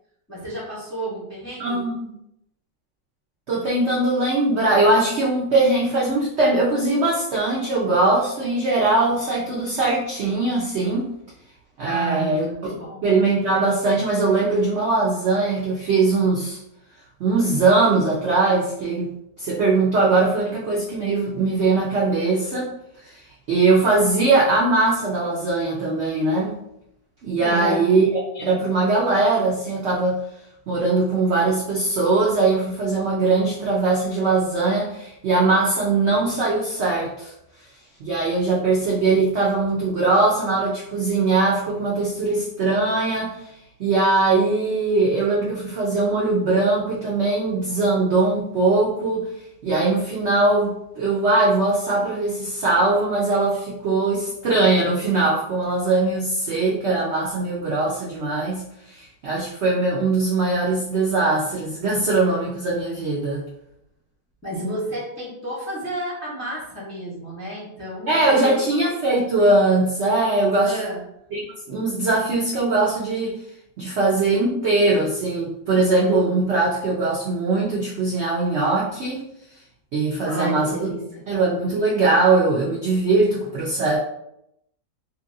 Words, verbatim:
Mas você já passou algum perrengue? Ah, tô tentando lembrar. Eu acho que um perrengue faz muito tempo. Eu cozinho bastante, eu gosto. Em geral, sai tudo certinho, assim. Ah, É, que bom. experimentar bastante, mas eu lembro de uma lasanha que eu fiz uns, uns anos atrás, que você perguntou agora, foi a única coisa que meio, me veio na cabeça. E eu fazia a massa da lasanha também, né? E Aham. aí era para uma galera, assim, eu tava morando com várias pessoas, aí eu fui fazer uma grande travessa de lasanha e a massa não saiu certo. E aí eu já percebi ali que estava muito grossa, na hora de cozinhar ficou com uma textura estranha. E aí eu lembro que eu fui fazer um molho branco e também desandou um pouco. E aí no final eu ah, vou assar para ver se salva, mas ela ficou estranha no final. Ficou uma lasanha meio seca, a massa meio grossa demais. Eu acho que foi o meu- um dos maiores desastres gastronômicos da minha vida. Mas você tentou fazer a a massa mesmo, né? Então, É, eu já tinha feito antes. É, eu gosto. ah, Tem uns uns desafios que eu gosto de, de fazer inteiro, assim. Por exemplo, um prato que eu gosto muito de cozinhar é o nhoque e fazer a ai, que massa do delícia. zero é muito legal. Eu, eu me divirto com o processo.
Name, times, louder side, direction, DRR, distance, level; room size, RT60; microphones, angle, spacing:
voice 1, 0.3-1.8 11.8-13.0 27.4-27.8 64.4-68.7 70.6-71.0 80.2-81.0, right 1 dB, 15° left, -8 dB, 0.6 m, -30 dB
voice 2, 1.6-2.1 3.5-11.1 11.8-12.5 13.0-16.6 17.2-19.1 19.4-22.7 23.0-23.1 23.5-26.5 27.2-28.1 28.3-30.2 30.7-37.3 38.0-43.4 43.8-49.3 49.6-58.6 58.9-63.4 68.1-70.8 71.3-71.4 71.7-73.4 73.8-79.3 79.9-80.9 81.3-84.0, right 3 dB, 65° right, -5 dB, 0.6 m, -21 dB
2.7 x 2.6 x 2.6 m, 0.78 s
omnidirectional pair, 1.7 m